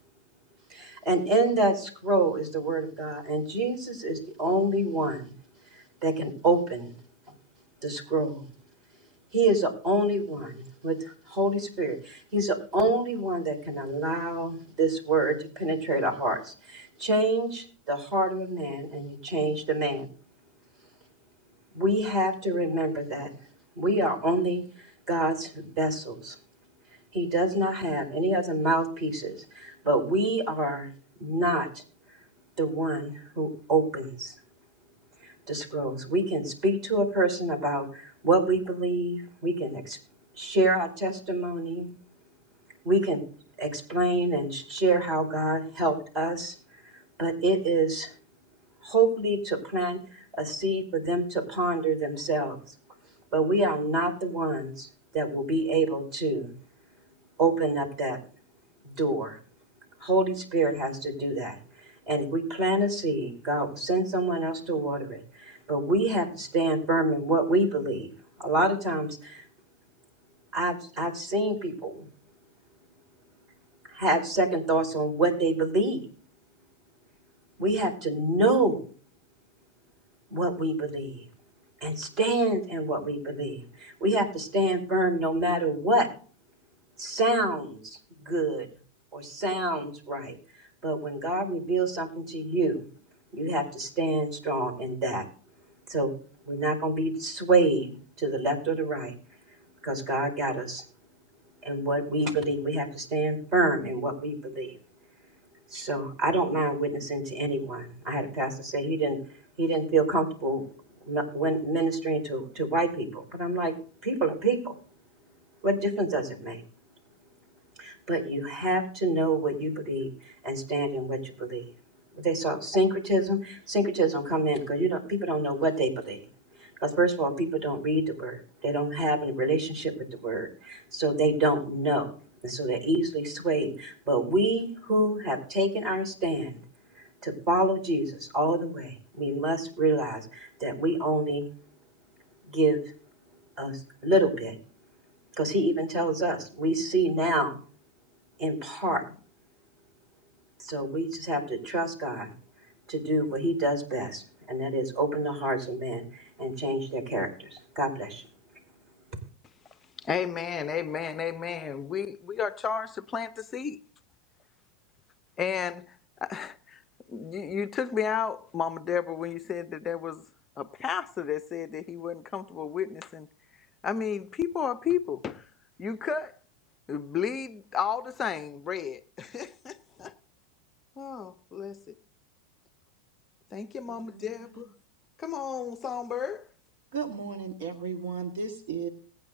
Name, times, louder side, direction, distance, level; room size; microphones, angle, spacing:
voice 1, 0.7-5.3 5.7-6.9 7.8-8.5 9.3-20.1 21.7-23.3 23.7-26.4 27.1-30.9 31.2-31.8 32.6-34.4 35.2-40.0 40.4-41.9 42.8-43.2 43.6-46.5 46.9-48.1 48.8-52.7 53.3-56.5 57.4-58.2 58.8-59.4 60.0-68.1 68.4-69.4 70.5-72.1 73.9-76.1 77.6-78.8 80.3-81.2 81.8-86.1 87.0-88.7 89.1-90.4 90.8-92.8 93.3-95.2 95.9-96.1 96.5-97.9 98.2-99.1 99.8-100.8 101.6-104.8 105.7-109.2 109.6-110.6 111.0-113.8 114.0-114.7 115.6-116.6 117.8-121.7 122.2-126.2 126.6-132.1 132.4-136.6 137.2-141.5 142.5-142.8 143.6-144.6 145.4-147.6 148.4-149.0 150.6-152.3 152.9-158.2, right 2 dB, 40° right, 4.6 m, -27 dB
voice 2, 160.0-163.8 165.4-165.9 166.2-166.8 167.1-170.2 170.6-173.3 173.8-175.4 175.8-176.3 176.9-180.1 181.0-181.8 183.5-184.7 185.2-186.4, left 7 dB, 25° left, 0.6 m, -32 dB
voice 3, 183.9-184.6 186.9-188.9, right 5 dB, 60° right, 1.5 m, -35 dB
19.5 x 9.4 x 2.6 m
figure-of-eight pair, 90°, 0 cm